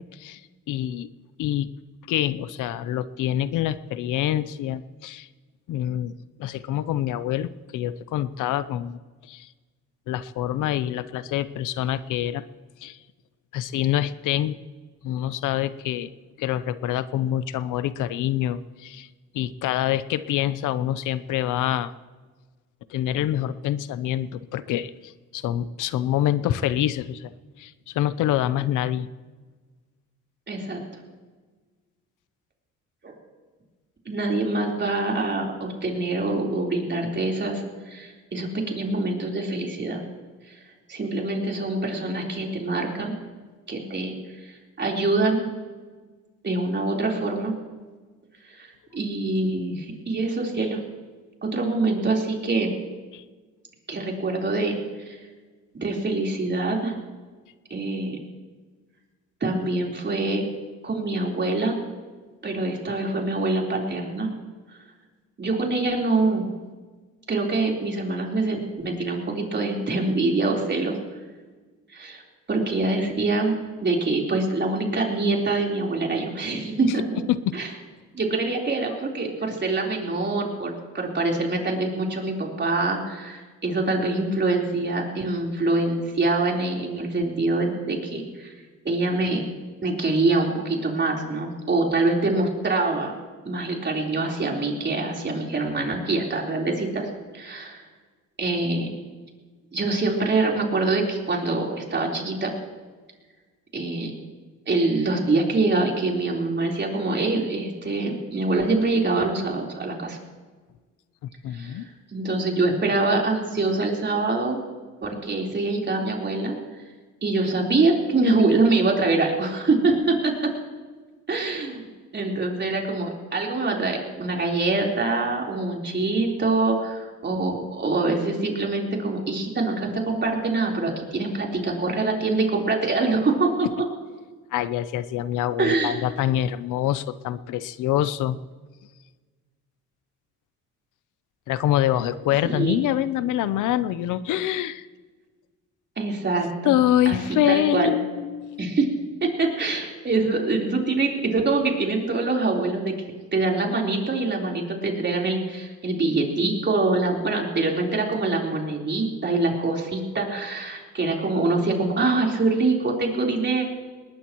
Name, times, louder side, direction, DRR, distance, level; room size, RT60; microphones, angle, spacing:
voice 1, 0.7-1.1 1.4-1.7 2.1-5.3 5.7-6.1 6.4-9.0 9.3-9.5 10.1-12.4 12.8-13.0 13.5-14.6 15.0-16.1 16.4-19.1 19.3-21.9 22.9-27.3 27.6-29.1 53.1-53.2 77.3-77.5 111.4-111.9 134.5-138.4 141.5-144.9 146.7-148.6, left 12 dB, 85° left, 14 dB, 0.7 m, -25 dB
voice 2, 30.5-30.8 33.0-33.1 34.1-40.0 40.9-43.2 43.7-44.1 44.4-45.4 46.4-47.5 48.5-50.8 51.4-52.8 53.9-54.8 55.0-55.2 55.7-56.9 57.7-58.2 59.4-60.5 60.8-61.8 62.4-64.3 65.4-66.5 67.3-71.0 71.9-72.2 72.5-77.2 77.5-77.7 78.1-88.5 88.8-89.4 89.8-93.1 93.4-97.8 98.4-98.9 99.7-102.5 103.7-104.1 104.7-110.2 111.5-111.8 112.1-114.6 115.0-116.6 117.2-120.5 121.3-121.9 122.1-133.7 135.6-135.9 142.4-142.8 146.0-146.7 147.1-147.9 148.6-148.9 149.2-152.9 153.3-163.6, right 3 dB, 35° right, -1 dB, 4.0 m, -24 dB
20.0 x 19.5 x 3.1 m, 1.4 s
cardioid pair, 90°, 30 cm